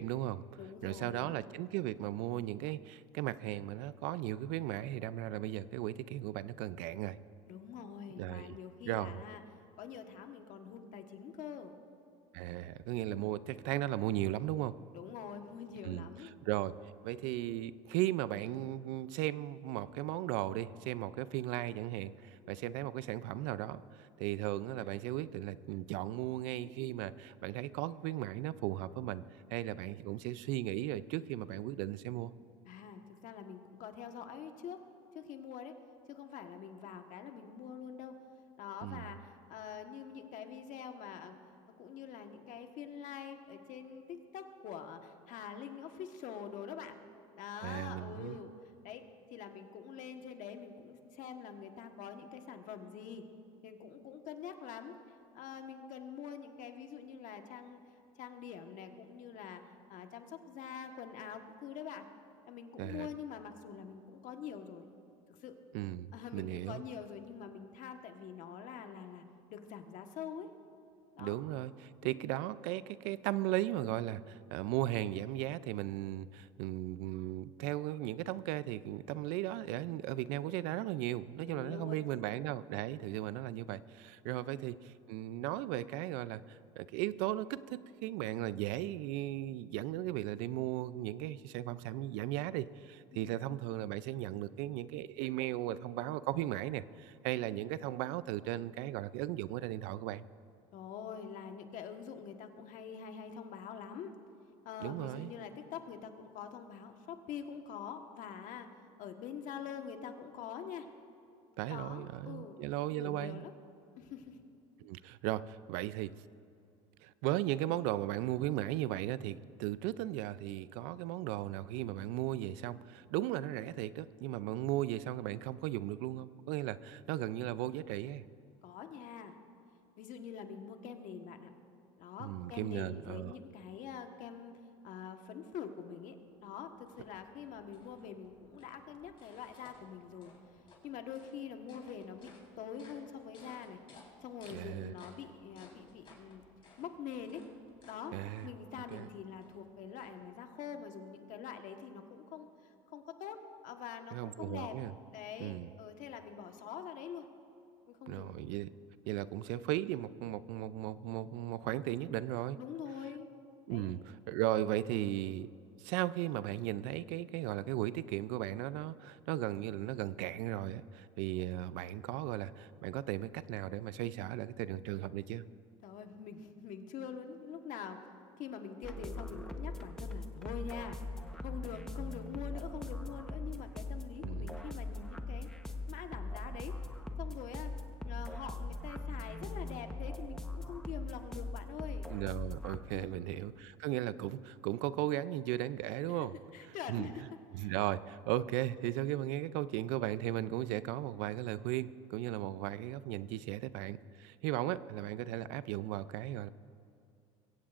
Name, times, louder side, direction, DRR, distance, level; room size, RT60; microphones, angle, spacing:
voice 1, 0.0-0.4 0.8-7.2 8.2-8.5 8.9-9.1 12.3-14.7 15.8-16.1 16.4-16.8 17.0-29.2 29.5-32.3 38.8-39.1 47.6-48.4 62.8-63.1 65.7-66.8 71.2-100.2 104.8-105.3 111.6-113.4 114.8-116.2 117.0-128.2 132.2-133.3 144.5-144.9 148.1-148.5 148.9-149.1 154.1-154.9 155.4-155.7 158.1-158.7 159.1-162.6 163.7-165.5 165.8-175.4 184.2-184.6 192.1-196.4 196.9-197.1 197.5-206.5, right 14 dB, 75° right, 17 dB, 0.4 m, -36 dB
voice 2, 0.6-1.4 7.5-9.4 9.8-11.8 13.1-13.3 14.9-16.4 22.4-22.6 32.6-34.8 35.1-35.7 36.1-38.2 38.6-41.4 41.8-47.0 47.4-48.5 48.8-53.2 53.6-54.9 55.3-57.8 58.2-59.6 59.9-62.1 62.5-64.9 65.3-65.6 66.1-69.2 69.5-70.5 71.1-71.4 72.0-72.2 81.5-82.3 84.2-84.6 93.1-93.4 100.7-104.1 104.6-108.7 109.0-110.9 111.7-112.6 112.9-113.6 114.0-114.4 128.6-129.4 130.0-131.5 132.0-134.5 134.8-136.2 136.4-142.3 142.6-143.8 144.2-146.4 146.8-147.4 147.9-148.2 148.4-154.8 155.1-157.3 157.9-158.3 159.1-159.3 162.6-163.3 163.7-163.9 175.8-178.1 178.4-181.0 181.4-185.5 185.9-186.8 187.2-187.7 188.0-192.1 192.9-193.2 196.1-196.3 196.5-197.2 197.5-197.7, left 8 dB, 55° left, 6 dB, 1.3 m, -45 dB
sound 1, 136.2-150.6, left 3 dB, 35° left, 4.2 m, -61 dB
sound 2, 178.8-192.8, left 2 dB, 5° left, 1.0 m, -41 dB
22.5 x 16.5 x 2.5 m, 2.6 s
supercardioid pair, 105°, 16 cm